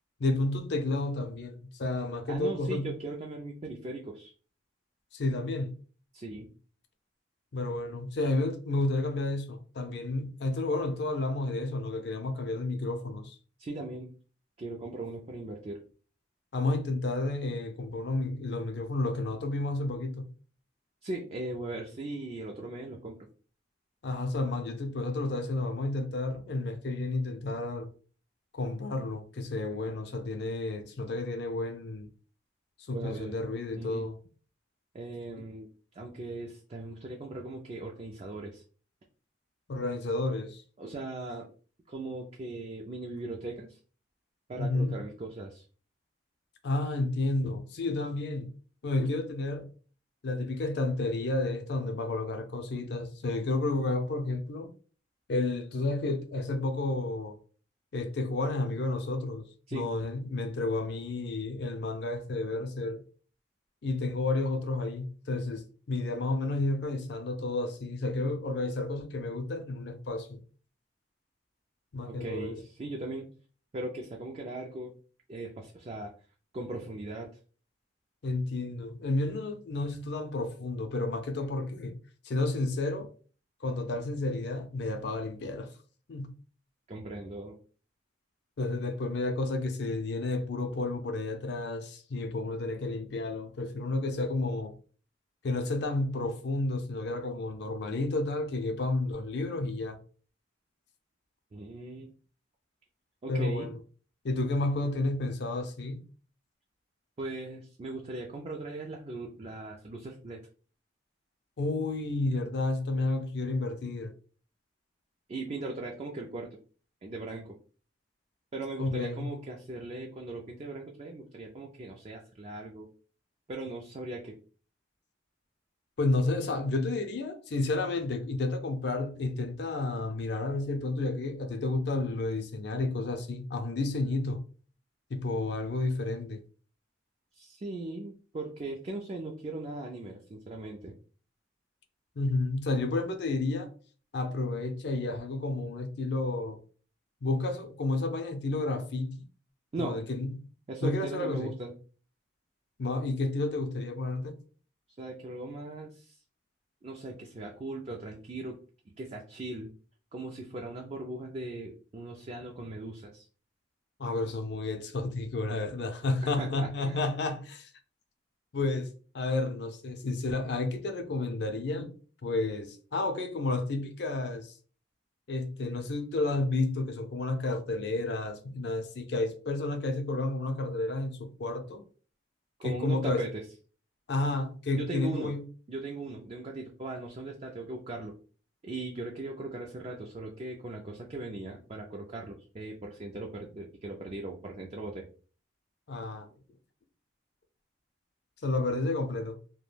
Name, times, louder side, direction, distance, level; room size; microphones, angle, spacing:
voice 1, 0.2-2.9 5.1-5.7 7.5-13.4 16.5-20.3 24.0-27.9 28.5-32.1 32.9-34.2 39.7-40.6 44.6-45.0 46.6-48.5 48.8-49.7 50.2-54.7 55.3-57.4 57.9-63.0 63.8-70.4 71.9-72.6 78.2-82.0 82.2-83.1 83.6-85.7 86.1-86.3 88.6-94.8 95.4-100.0 103.3-103.8 104.2-106.0 111.6-114.1 118.8-119.4 126.0-134.4 135.1-136.4 142.2-143.7 144.1-146.6 147.2-149.3 149.8-150.4 150.8-151.5 152.8-154.3 164.0-167.7 168.5-171.9 172.2-174.5 175.3-181.8 182.6-183.2 184.1-185.4 195.9-196.3 198.4-199.4, left 2 dB, 60° left, 0.4 m, -31 dB
voice 2, 2.3-4.3 6.1-6.5 13.6-14.1 14.6-15.8 21.0-23.2 32.9-33.3 33.8-34.1 34.9-35.7 35.9-38.6 40.8-41.5 41.9-43.8 44.5-45.7 59.7-59.9 72.1-73.3 73.7-74.9 75.3-76.1 76.5-77.3 86.9-87.6 101.5-102.1 103.2-103.7 107.2-110.4 115.3-116.6 117.0-117.5 118.5-122.9 123.5-124.4 137.3-140.9 149.7-150.0 150.7-151.7 155.0-156.2 156.8-158.6 158.9-159.7 160.1-163.3 166.2-167.1 182.6-183.4 184.8-185.3 185.7-188.1 188.6-195.0, right 2 dB, 30° right, 0.3 m, -39 dB
2.2 x 2.1 x 3.2 m
head